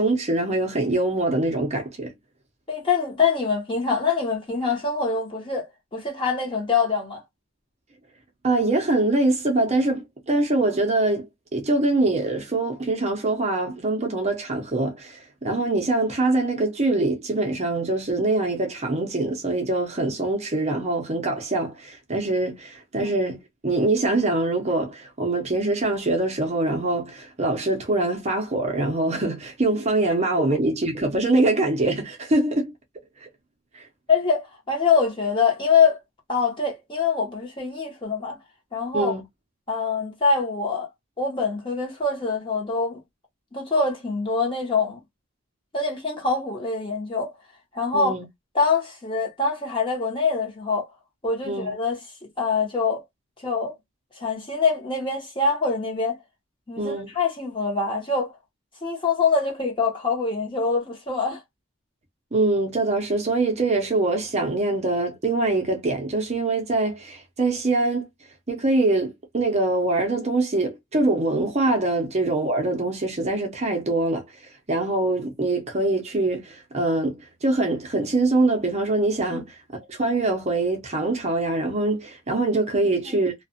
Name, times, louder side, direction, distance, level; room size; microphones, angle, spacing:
voice 1, 0.0-2.1 8.4-23.4 23.6-32.7 33.7-33.8 38.9-39.2 47.9-48.3 51.4-51.7 56.8-57.1 62.3-68.1 68.5-79.6 79.9-83.3, right 2 dB, 30° right, 0.6 m, -24 dB
voice 2, 2.7-7.2 22.9-23.1 34.1-36.0 36.3-38.4 38.7-39.1 39.7-40.9 41.2-43.0 43.5-45.0 45.7-47.3 47.7-48.2 48.5-50.9 51.2-52.0 52.4-53.0 53.4-53.8 54.2-56.2 56.7-58.3 58.8-61.4 72.0-72.1 79.3-79.4 82.8-83.1, left 4 dB, 25° left, 1.0 m, -24 dB
2.4 x 2.3 x 2.6 m
head